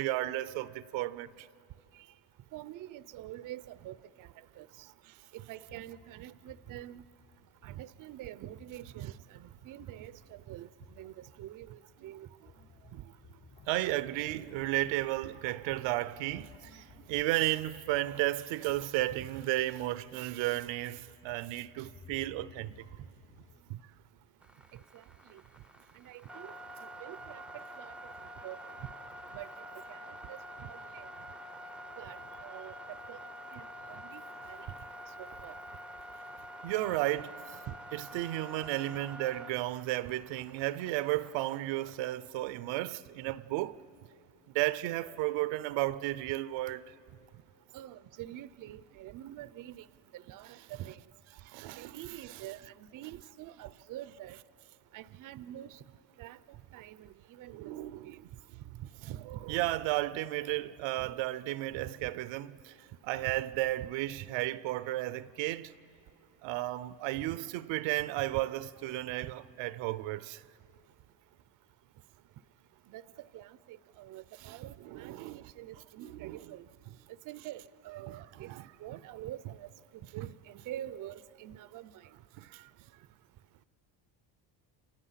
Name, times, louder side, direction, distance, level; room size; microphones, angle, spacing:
voice 1, 0.0-1.5 5.1-5.2 13.7-22.9 23.7-23.8 36.6-37.4 37.9-43.8 44.5-46.9 51.4-52.4 57.5-58.1 59.2-62.8 63.0-65.7 66.4-70.4 74.4-75.4 76.0-76.5 78.1-78.2 78.5-78.7 80.2-80.3 82.4-82.7, right 16 dB, 85° right, 0.7 m, -34 dB
voice 2, 2.5-4.3 4.6-4.7 5.5-7.0 7.6-10.7 11.0-12.3 12.9-13.0 19.2-19.3 24.9-25.0 25.3-25.4 26.0-26.5 27.0-27.9 28.4-28.6 29.3-29.5 29.9-31.1 32.0-33.2 33.5-33.6 33.9-34.6 35.2-35.6 37.7-37.8 47.7-49.9 50.1-51.0 51.8-54.4 54.9-55.8 56.2-56.4 56.7-57.6 58.1-58.2 59.0-59.2 61.0-61.1 61.7-61.8 63.8-63.9 67.3-67.4 69.2-69.3 72.9-73.0 73.3-76.6 77.3-78.5 78.8-79.7 80.1-81.9, right 13 dB, 45° right, 0.5 m, -46 dB
sound 1, 5.6-23.6, left 5 dB, 60° left, 3.5 m, -59 dB
sound 2, 24.4-42.0, equal, ahead, 0.6 m, -48 dB
30.0 x 26.0 x 5.7 m
cardioid pair, 130°, 44 cm